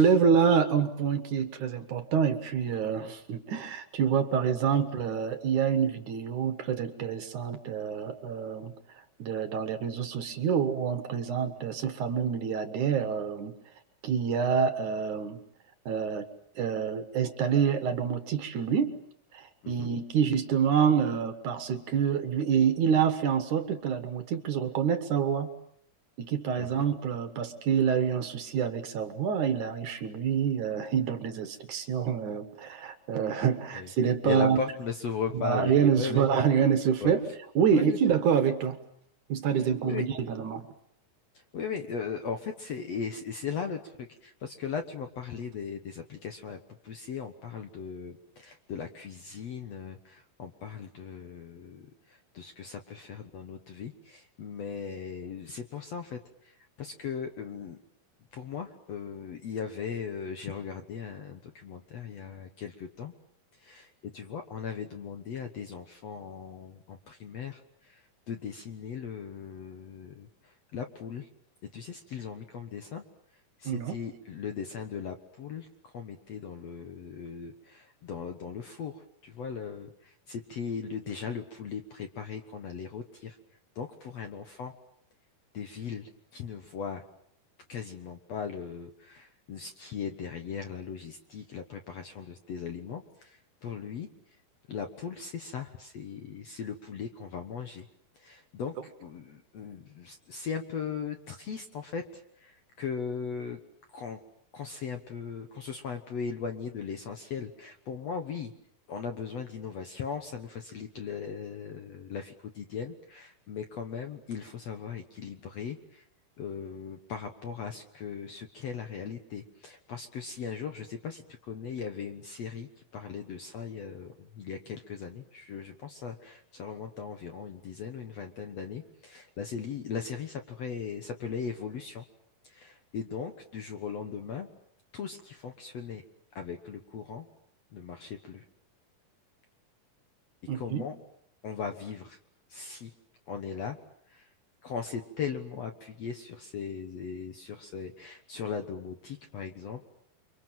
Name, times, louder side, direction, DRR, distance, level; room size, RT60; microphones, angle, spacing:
voice 1, 0.0-8.7 9.2-13.5 14.0-15.4 15.9-16.3 16.6-18.9 19.3-25.5 26.2-34.6 35.3-37.2 37.6-38.8 39.3-40.7 73.6-73.9 140.5-140.9, right 7 dB, 60° right, 9 dB, 2.6 m, -27 dB
voice 2, 34.2-36.3 37.0-37.1 37.7-38.0 39.8-40.0 41.3-57.8 58.3-63.1 63.5-71.3 71.7-73.0 73.6-83.4 83.8-84.7 85.5-87.1 87.7-94.1 94.7-97.9 98.2-103.6 103.9-104.2 104.5-108.5 108.9-116.1 116.4-132.1 132.4-134.5 134.9-136.0 136.4-137.3 137.7-138.5 140.5-141.0 141.4-142.2 142.5-142.9 143.3-143.8 144.1-144.3 144.6-149.8, left 6 dB, 60° left, 6 dB, 1.9 m, -38 dB
30.0 x 24.5 x 7.5 m, 0.69 s
omnidirectional pair, 4.4 m